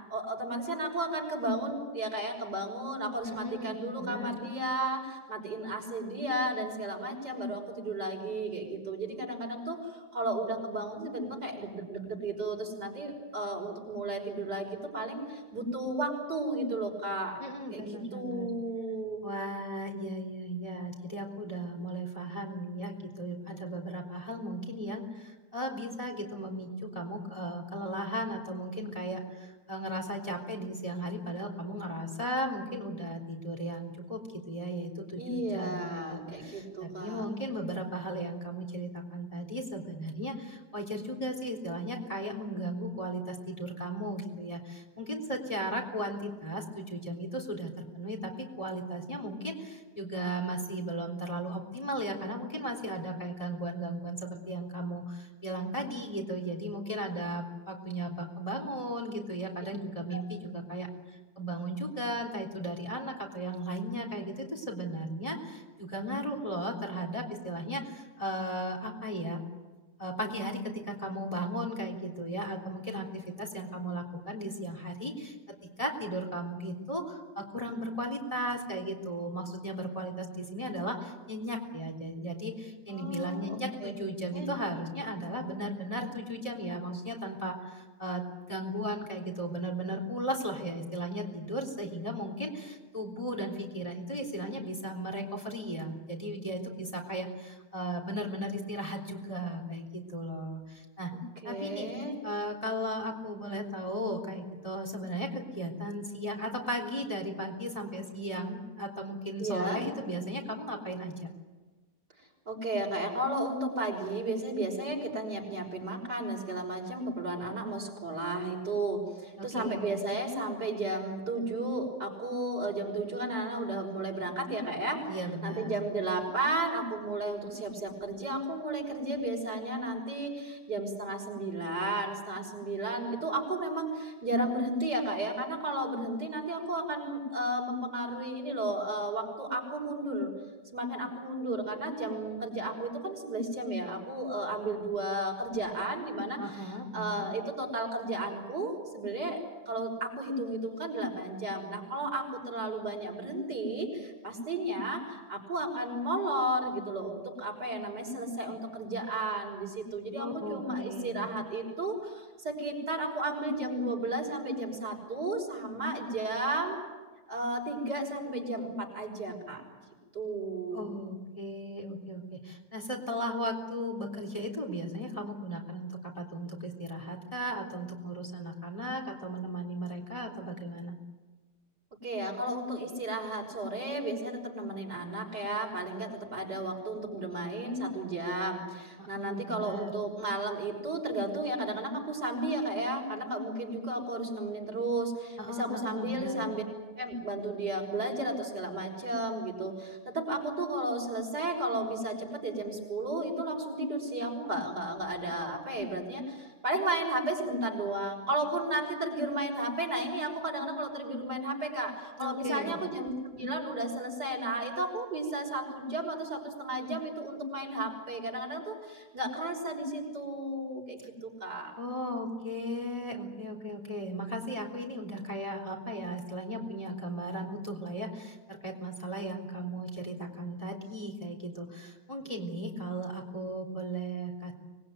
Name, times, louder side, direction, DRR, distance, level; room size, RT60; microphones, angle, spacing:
voice 1, 0.0-17.4 17.7-19.2 35.2-37.2 60.1-60.2 82.9-83.9 84.3-84.5 101.1-102.1 109.4-109.8 112.5-125.1 125.4-140.3 140.7-166.8 167.3-169.6 170.1-170.9 182.0-196.6 197.0-221.7, right 1 dB, 80° right, 0 dB, 6.5 m, -33 dB
voice 2, 3.2-4.4 17.4-18.5 19.2-36.0 36.4-60.9 61.4-69.4 70.0-75.4 75.8-88.2 88.5-101.1 101.4-101.9 102.2-111.1 119.4-120.0 125.1-125.7 146.4-147.3 160.2-161.3 170.7-181.0 189.0-189.9 195.4-196.4 212.2-212.8 221.8-234.5, right 1 dB, 20° left, 2 dB, 3.6 m, -36 dB
25.0 x 20.5 x 9.3 m, 1.3 s
omnidirectional pair, 1.8 m